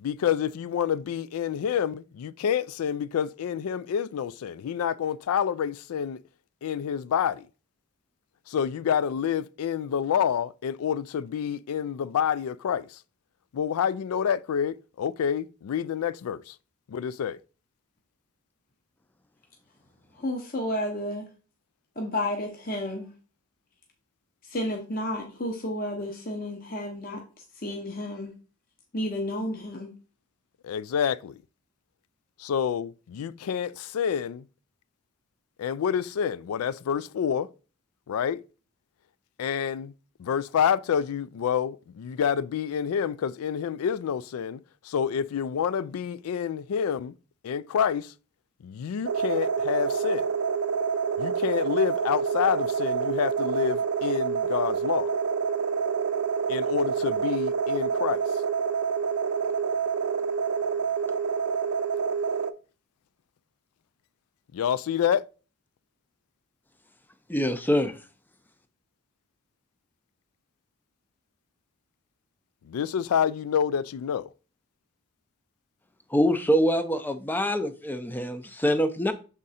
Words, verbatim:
Because if you want to be in him, you can't sin because in him is no sin. He's not going to tolerate sin in his body. So you got to live in the law in order to be in the body of Christ. Well, how you know that, Craig? Okay, read the next verse. What does it say? Whosoever abideth him sinneth not. Whosoever sinneth have not seen him, neither known him. Exactly. So you can't sin. And what is sin? Well, that's verse four, right? And verse five tells you, well, you got to be in him because in him is no sin. So if you want to be in him, in Christ, you can't have sin. You can't live outside of sin. You have to live in God's law in order to be in Christ. Y'all see that? Yes, sir. This is how you know that you know. Whosoever abideth in him sinneth not.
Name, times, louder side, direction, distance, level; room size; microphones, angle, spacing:
voice 1, 0.0-6.2 6.6-7.4 8.5-13.0 13.5-16.6 16.9-17.4 30.6-31.4 32.4-34.4 35.6-37.5 38.1-38.4 39.4-39.9 40.2-44.6 44.8-47.1 47.4-48.1 48.6-50.3 51.2-55.2 56.5-58.2 64.5-65.2 72.7-74.3, left 8 dB, 80° left, 0.3 m, -28 dB
voice 2, 20.1-21.3 22.0-23.1 24.4-28.3 28.9-29.9, left 1 dB, 40° left, 0.7 m, -32 dB
sound 1, 49.1-62.5, right 6 dB, 75° right, 0.5 m, -27 dB
voice 3, 67.3-68.0 76.1-79.1, equal, 10° left, 0.4 m, -25 dB
6.5 x 3.6 x 4.1 m
head